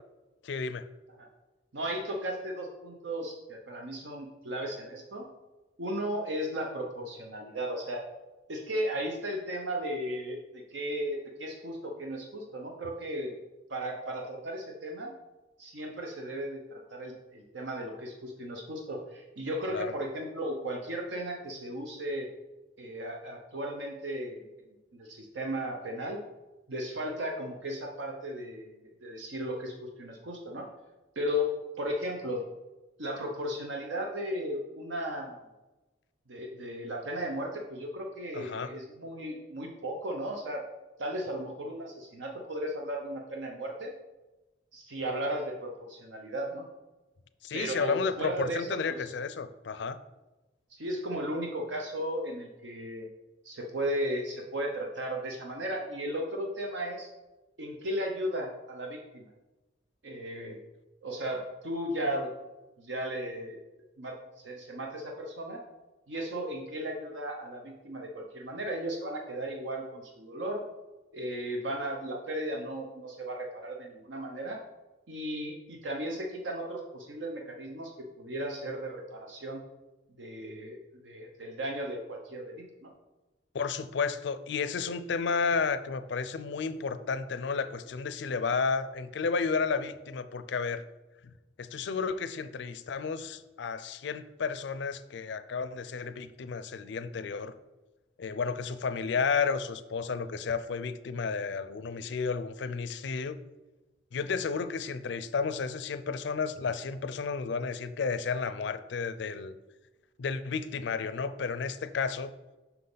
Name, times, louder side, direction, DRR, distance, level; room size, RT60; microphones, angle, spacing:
voice 1, 0.4-0.8 19.7-19.9 38.3-38.7 47.4-50.0 83.5-90.8 91.6-97.5 98.2-103.4 104.1-109.5 110.2-112.3, left 5 dB, 70° left, 13 dB, 0.4 m, -32 dB
voice 2, 1.7-5.3 5.8-8.0 8.5-13.3 13.7-15.1 15.6-22.3 22.8-24.5 24.9-26.2 26.7-30.7 31.2-32.4 33.0-35.4 36.3-40.6 41.0-43.9 44.7-46.6 47.5-49.0 50.7-53.1 53.4-57.1 57.6-59.3 60.0-60.6 61.0-62.3 62.8-63.6 64.0-65.6 66.1-70.6 71.1-74.6 75.1-79.6 80.2-80.8 81.0-82.9, equal, 75° right, 1 dB, 0.8 m, -35 dB
5.8 x 5.7 x 3.9 m, 1.1 s
head